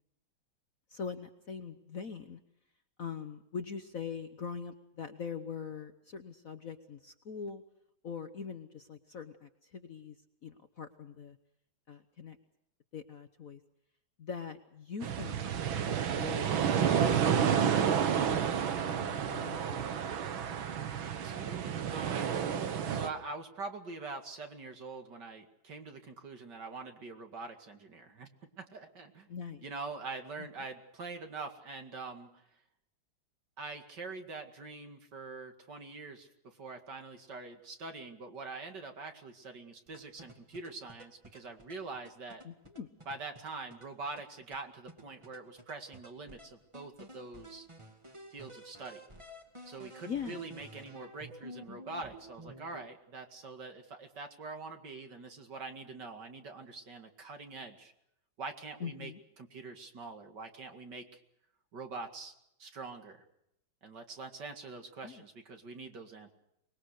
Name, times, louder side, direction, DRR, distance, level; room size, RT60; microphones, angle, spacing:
voice 1, 0.9-2.4 3.0-7.6 8.0-10.2 10.4-11.4 11.9-12.4 12.9-13.6 14.2-15.6 15.9-16.9 17.2-20.0 29.3-29.6 30.4-30.5 42.4-42.9 50.0-50.4 58.8-59.2 65.0-65.2, left 6 dB, 50° left, 9 dB, 1.2 m, -43 dB
sound 1, 15.0-23.1, right 8 dB, 70° right, 2.0 m, -30 dB
voice 2, 21.2-22.3 22.6-29.3 29.6-32.4 33.6-42.5 43.1-47.7 48.3-49.0 49.7-57.9 58.4-59.1 59.4-61.2 61.7-62.3 62.6-63.2 63.8-66.3, right 3 dB, 55° right, 6 dB, 2.7 m, -44 dB
sound 2, 39.9-52.9, right 1 dB, 15° right, 1.9 m, -51 dB
24.0 x 21.5 x 6.5 m, 0.79 s
omnidirectional pair, 2.3 m